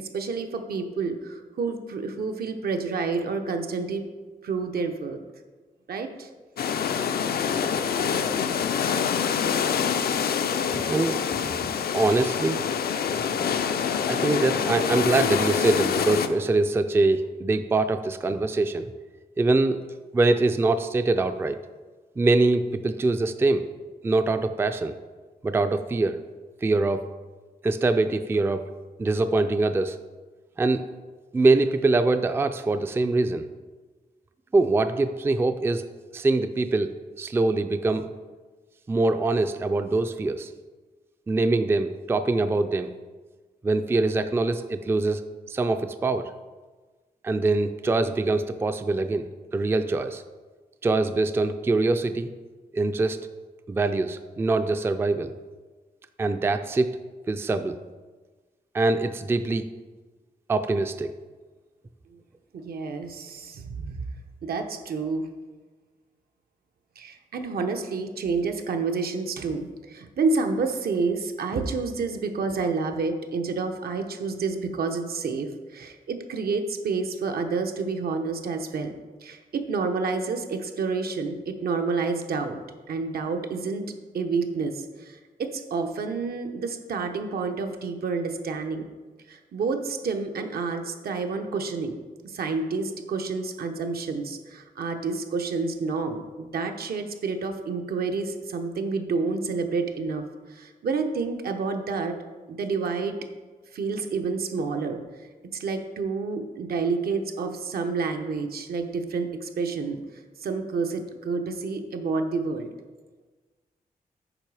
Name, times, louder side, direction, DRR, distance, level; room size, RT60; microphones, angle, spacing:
voice 1, 0.0-4.1 4.4-5.2 5.9-6.3 62.1-62.2 62.5-64.0 64.4-65.3 67.0-78.9 79.2-82.6 82.9-88.8 89.3-92.0 92.2-102.2 102.5-103.2 103.7-105.0 105.6-110.0 110.4-112.7, right 4 dB, 80° right, 6 dB, 0.9 m, -29 dB
sound 1, 6.6-16.3, left 7 dB, 85° left, 0.5 m, -26 dB
voice 2, 10.7-11.2 11.9-12.7 13.4-13.5 14.1-18.9 19.4-19.8 20.1-21.6 22.2-23.7 24.0-25.0 25.4-26.2 26.6-27.0 27.6-28.6 29.0-30.0 30.6-30.8 31.3-33.5 34.5-35.9 36.1-38.1 38.9-40.5 41.3-42.9 43.6-46.3 47.2-50.2 50.8-52.3 52.7-53.2 53.7-55.3 56.2-56.9 57.3-57.8 58.7-59.7 60.5-61.2, right 3 dB, 15° right, 9 dB, 0.3 m, -24 dB
8.9 x 5.6 x 4.8 m, 1.3 s
wide cardioid pair, 160°, 16 cm